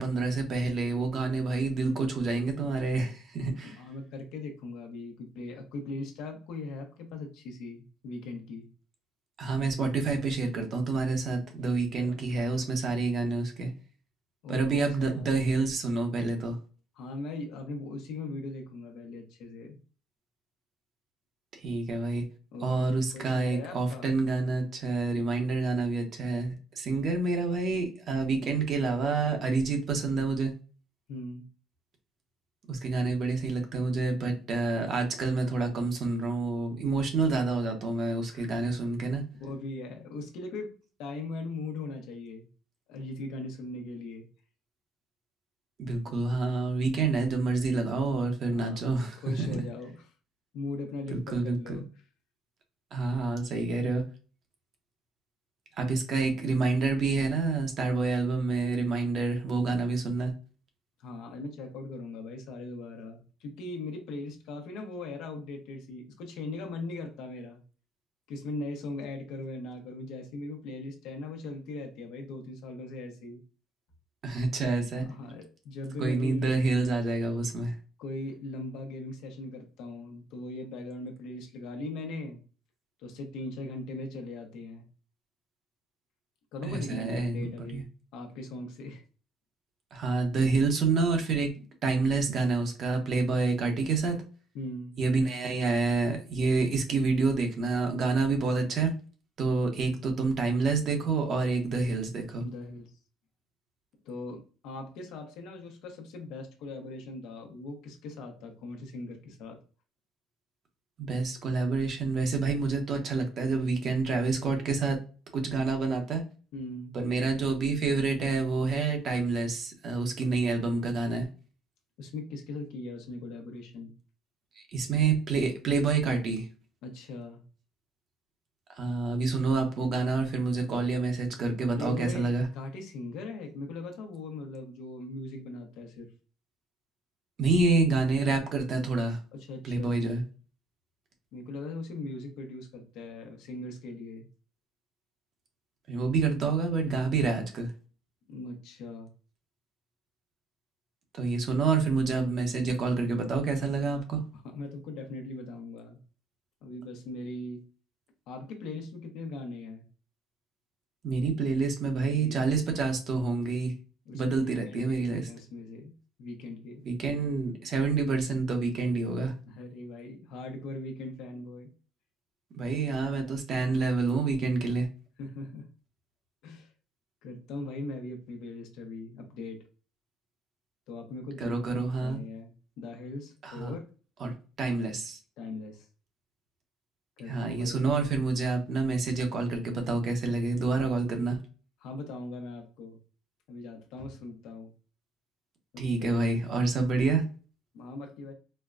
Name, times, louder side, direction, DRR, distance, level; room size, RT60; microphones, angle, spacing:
voice 1, 0.0-3.8 9.4-13.7 14.5-16.6 21.5-22.2 22.6-30.5 32.7-39.3 45.8-49.6 51.1-51.8 52.9-54.0 55.8-60.3 74.2-75.0 76.0-77.7 86.6-87.8 89.9-91.5 91.8-94.2 95.0-98.9 99.4-102.4 111.0-115.0 115.3-116.2 116.9-121.3 124.6-126.5 128.7-132.5 137.4-139.2 139.6-140.2 145.9-147.7 151.2-154.2 161.0-163.7 164.1-165.3 166.8-169.3 172.5-174.9 181.4-182.2 183.4-183.7 184.2-185.2 187.3-191.4 195.8-197.2, right 3 dB, 45° right, 4 dB, 0.9 m, -28 dB
voice 2, 3.6-8.7 12.0-13.0 14.4-15.3 17.0-19.8 22.5-22.9 23.1-24.1 31.1-31.5 38.3-38.5 39.0-40.7 41.0-42.5 42.9-44.3 48.4-50.1 50.5-51.8 61.0-67.6 68.3-73.4 75.0-76.5 78.0-82.4 83.0-84.9 86.5-87.8 88.1-89.0 94.5-95.0 102.4-102.9 104.0-109.6 116.5-116.9 122.0-123.9 126.8-127.4 131.8-136.1 139.3-140.1 141.3-144.3 148.3-149.1 154.4-156.0 156.6-157.6 158.3-159.8 162.1-162.5 164.1-165.9 166.2-166.8 169.5-171.7 175.2-175.7 176.4-176.7 177.2-179.6 180.9-181.7 182.0-183.9 185.4-185.9 187.2-188.5 191.8-193.0 193.5-194.7 195.7-196.4 196.7-196.8 197.7-198.3, left 2 dB, 75° left, 3 dB, 0.9 m, -40 dB
4.3 x 2.2 x 2.4 m, 0.37 s
cardioid pair, 140°, 0 cm